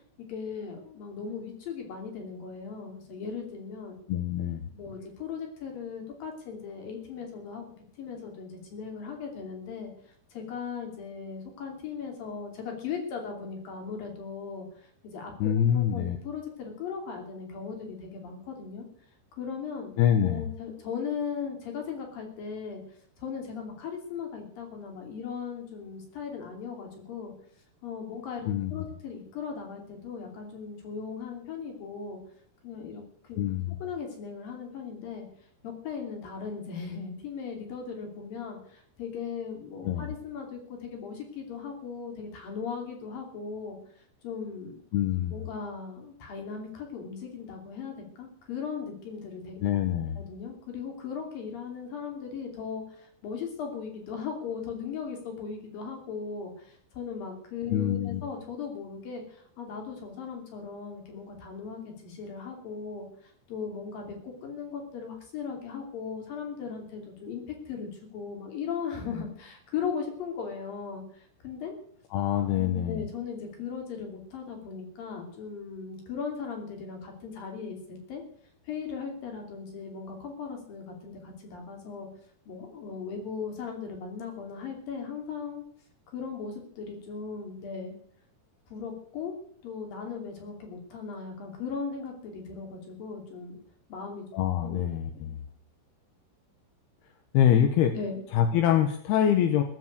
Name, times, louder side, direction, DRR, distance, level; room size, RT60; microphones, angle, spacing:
voice 1, 0.2-4.0 4.7-7.6 8.0-9.9 10.3-14.7 15.0-18.9 19.4-19.9 20.2-22.8 23.2-27.3 27.8-32.2 32.6-33.4 33.8-35.3 35.6-43.8 44.2-44.8 45.3-49.6 50.2-71.7 72.6-78.2 78.7-82.1 82.5-85.6 86.1-88.0 88.7-89.3 89.6-93.6 93.9-94.2 94.6-94.8 95.1-95.3 97.9-98.2, left 6 dB, 60° left, 2 dB, 4.4 m, -38 dB
voice 2, 4.1-4.7 15.4-16.2 20.0-20.5 28.5-28.7 33.4-33.8 39.8-40.1 44.9-45.4 49.6-50.2 57.7-58.2 72.1-73.0 94.3-95.4 97.3-97.9 98.3-99.6, left 10 dB, 80° left, 5 dB, 3.0 m, -25 dB
17.0 x 7.6 x 8.1 m, 0.64 s
omnidirectional pair, 4.6 m